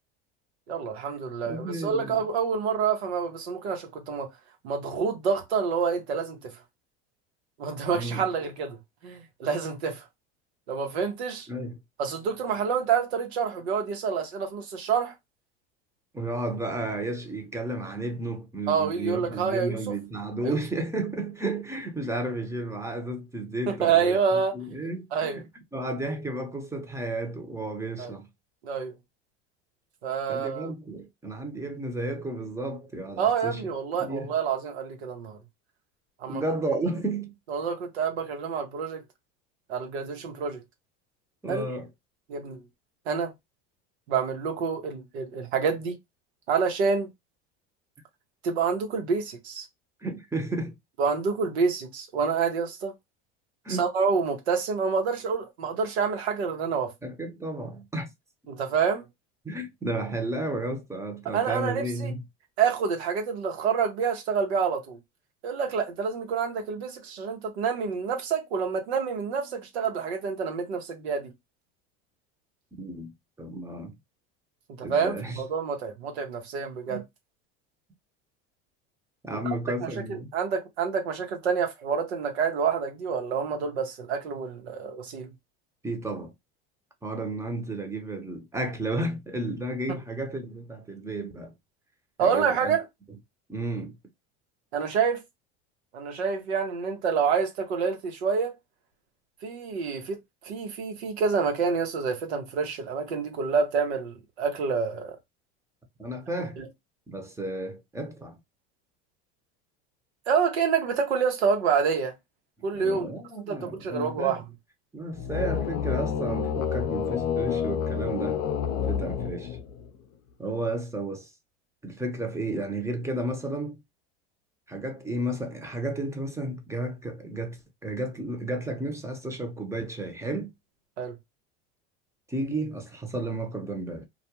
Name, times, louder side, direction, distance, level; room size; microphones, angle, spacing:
voice 1, 0.7-4.3 4.6-6.5 7.6-8.8 9.0-10.1 10.7-11.5 12.0-15.1 18.7-20.0 20.4-20.6 23.7-24.5 25.1-25.4 28.0-28.1 28.6-28.9 30.0-30.7 33.2-35.4 36.2-36.4 37.5-39.0 39.7-40.6 41.5-41.6 42.3-42.6 43.1-43.3 44.1-45.9 46.5-47.1 48.4-49.7 51.0-52.9 53.7-56.9 58.5-59.0 61.2-62.1 62.6-65.0 65.4-71.3 74.8-77.0 79.3-79.4 79.8-85.3 92.2-92.8 94.7-95.2 95.9-98.5 99.4-100.2 100.4-105.2 106.6-106.7 110.3-112.2 112.6-113.1 113.4-114.5 131.0-131.2, right 6 dB, 90° right, 0.9 m, -27 dB
voice 2, 1.5-2.2 7.9-8.3 11.5-11.8 16.1-25.5 25.7-28.3 30.3-33.6 34.0-34.3 36.3-37.3 41.4-41.9 50.0-50.8 53.6-53.9 57.0-58.1 59.4-62.2 72.8-74.0 74.8-75.4 76.9-77.0 79.2-80.3 85.8-86.3 87.0-91.5 92.2-92.8 93.5-93.9 106.0-106.6 107.1-108.4 112.7-114.4 114.9-118.4 118.9-119.6 120.4-121.3 121.8-123.8 124.7-130.5 132.3-134.1, right 2 dB, 10° right, 0.8 m, -32 dB
sound 1, 115.1-119.9, left 8 dB, 50° left, 0.6 m, -29 dB
2.4 x 2.2 x 2.9 m
supercardioid pair, 95°, 32 cm